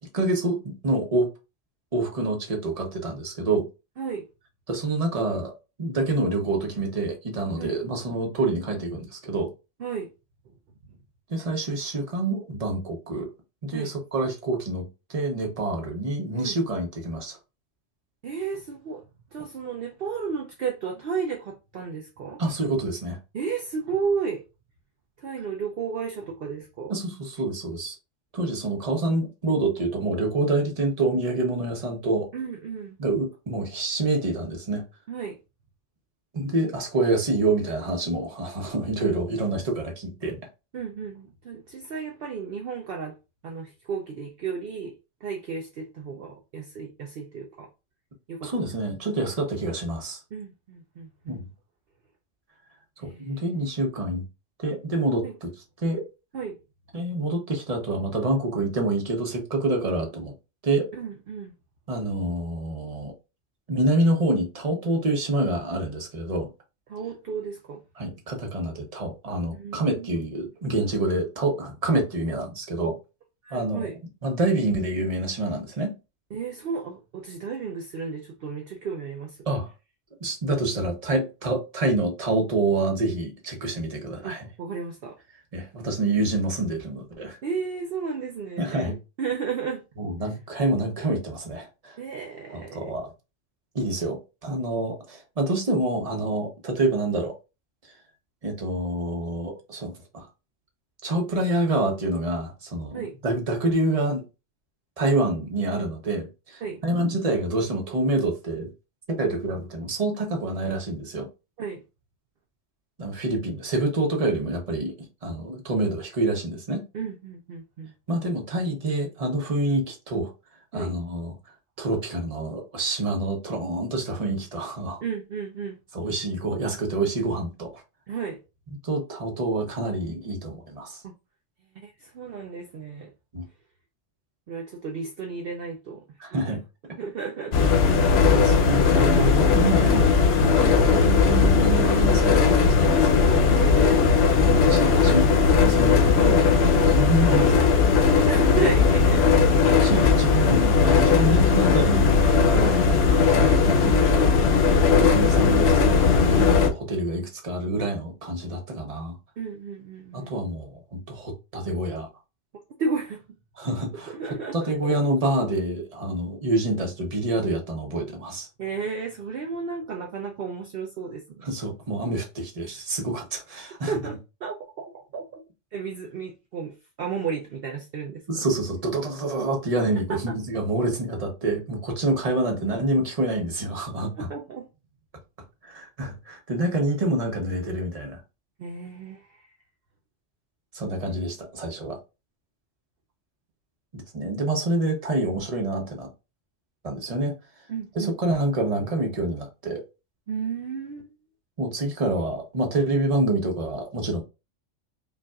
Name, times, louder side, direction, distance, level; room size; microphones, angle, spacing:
voice 1, 0.1-1.3 1.9-3.7 4.7-9.5 11.3-13.3 13.6-17.4 22.4-23.2 26.9-28.0 28.3-32.3 33.0-34.8 36.3-40.4 48.4-50.2 51.3-51.4 53.0-54.2 54.6-55.5 55.8-56.0 56.9-60.3 60.6-60.9 61.9-63.1 63.7-66.5 68.0-73.0 73.5-73.9 74.2-75.9 79.5-79.7 80.2-84.5 85.5-87.4 88.6-89.0 90.0-92.0 92.5-93.1 93.7-97.3 98.4-100.3 101.0-104.2 105.0-108.7 109.1-111.3 113.0-116.9 118.1-120.3 120.7-121.4 121.8-125.0 125.9-127.8 128.8-131.0 133.3-133.4 136.2-136.6 138.2-143.4 144.4-147.7 149.6-154.4 154.9-159.2 160.1-162.1 163.6-164.2 164.5-168.5 171.4-174.0 178.3-184.3 185.6-188.2 190.7-192.0 193.9-196.1 196.8-197.3 197.9-199.8 201.6-204.2, right 2 dB, 35° right, 1.0 m, -27 dB
voice 2, 18.2-19.0 19.3-22.4 23.3-24.4 25.2-27.0 32.3-33.0 35.1-35.4 40.7-43.1 43.4-44.9 45.2-47.7 48.3-48.6 50.3-51.4 53.0-53.4 55.2-55.3 56.3-56.6 60.9-61.5 66.9-67.8 69.5-70.1 73.4-73.9 76.3-79.4 84.2-85.2 87.4-89.8 92.0-92.8 102.9-103.1 106.6-106.8 111.6-111.8 116.9-117.9 120.7-120.9 125.0-125.8 128.1-128.4 131.8-133.1 134.5-136.0 136.3-136.6 137.0-138.1 139.9-140.1 143.5-144.0 148.3-149.2 159.4-160.4 162.8-163.2 164.1-164.7 165.0-165.1 168.6-171.2 173.9-175.4 175.7-178.2 184.3-184.7 188.6-189.5 197.7-198.3 200.3-201.1, right 5 dB, 60° right, 0.8 m, -33 dB
sound 1, 137.5-156.7, left 5 dB, 65° left, 0.9 m, -18 dB
5.2 x 2.5 x 2.3 m
omnidirectional pair, 1.2 m